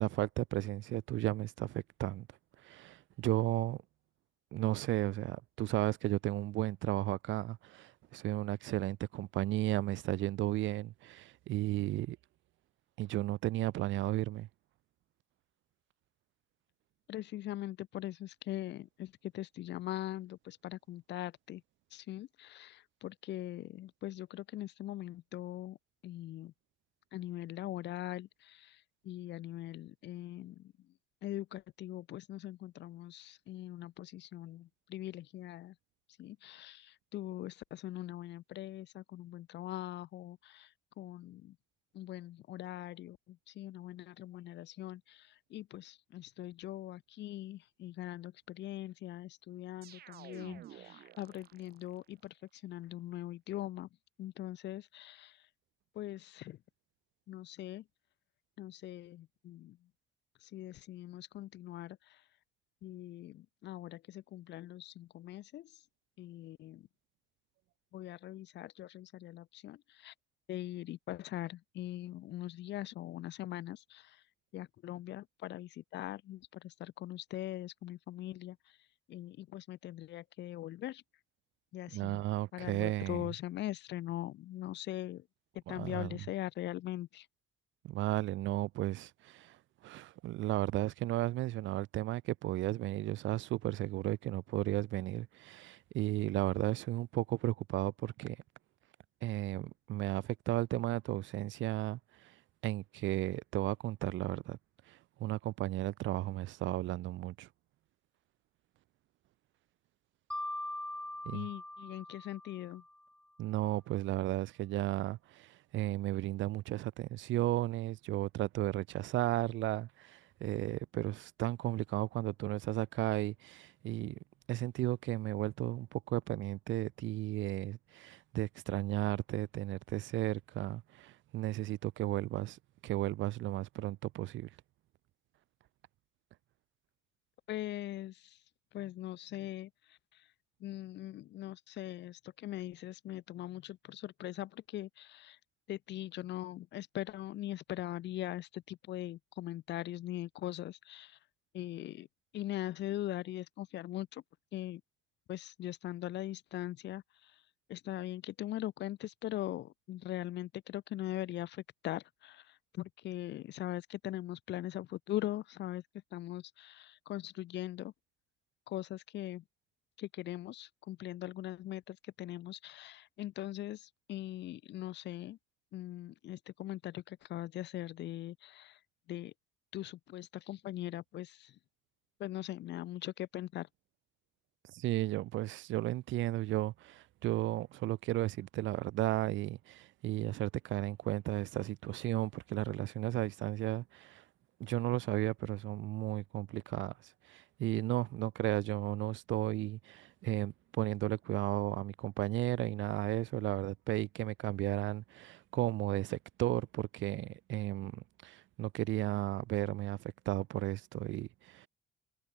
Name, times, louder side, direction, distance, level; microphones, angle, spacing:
voice 1, 0.0-2.3 2.6-3.8 4.5-12.2 13.0-14.5 81.9-83.2 85.7-86.1 87.8-89.6 89.8-98.4 99.2-102.3 102.6-104.6 104.9-107.5 111.2-111.5 113.4-124.2 124.5-134.5 184.7-194.2 194.6-211.7, right 16 dB, 85° right, 2.8 m, -34 dB
voice 2, 17.1-21.6 21.9-25.8 26.0-26.5 27.1-30.7 31.2-35.7 36.2-41.5 41.9-53.9 54.2-55.4 55.9-56.6 57.3-57.8 58.6-59.8 60.4-62.2 62.8-65.7 66.2-66.9 67.9-70.1 70.5-74.2 74.5-78.8 79.1-81.0 81.7-82.2 82.5-85.2 85.5-87.3 111.3-112.8 137.5-138.4 138.7-140.3 140.6-145.4 145.7-151.2 151.5-152.1 152.3-154.2 154.5-154.8 155.3-157.4 157.7-165.8 166.1-167.9 168.7-169.4 170.0-175.4 175.7-178.8 179.1-179.3 179.7-181.6 182.2-183.7, left 14 dB, 65° left, 3.4 m, -41 dB
sound 1, 49.8-52.0, right 12 dB, 55° right, 8.0 m, -52 dB
Mallet percussion, 110.3-113.1, left 1 dB, 5° left, 1.8 m, -42 dB
cardioid pair, 175°, 19 cm